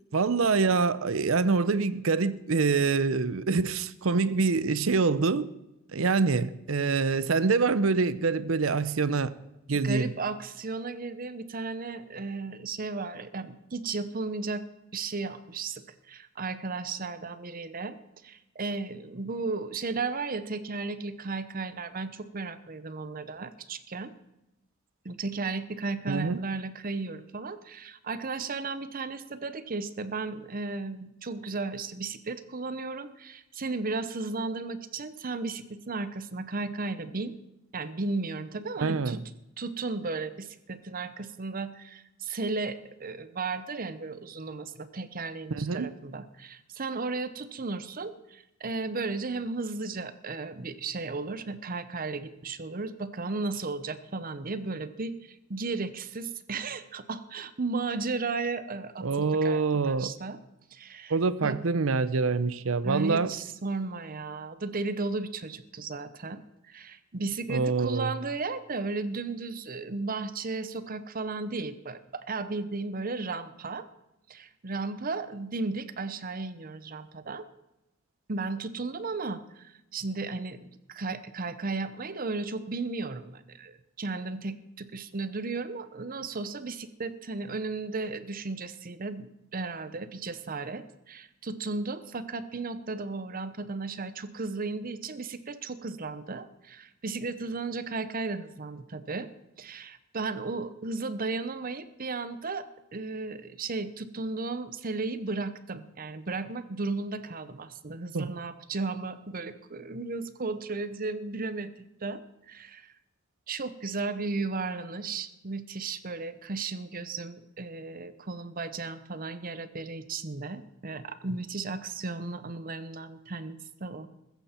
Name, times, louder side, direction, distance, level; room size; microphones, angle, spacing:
voice 1, 0.1-5.5 5.9-9.3 9.7-10.1 26.1-26.4 38.8-39.2 45.5-45.9 59.0-60.1 61.1-63.3 67.5-68.1 108.1-108.3, right 4 dB, 85° right, 0.7 m, -25 dB
voice 2, 9.8-14.6 14.9-18.0 18.2-24.1 25.0-37.3 37.7-39.2 39.6-60.4 60.7-61.1 61.4-61.6 62.8-66.4 66.7-73.9 74.3-77.5 78.3-99.3 99.6-112.9 113.5-124.1, right 3 dB, 45° right, 0.9 m, -35 dB
15.0 x 14.0 x 4.4 m
head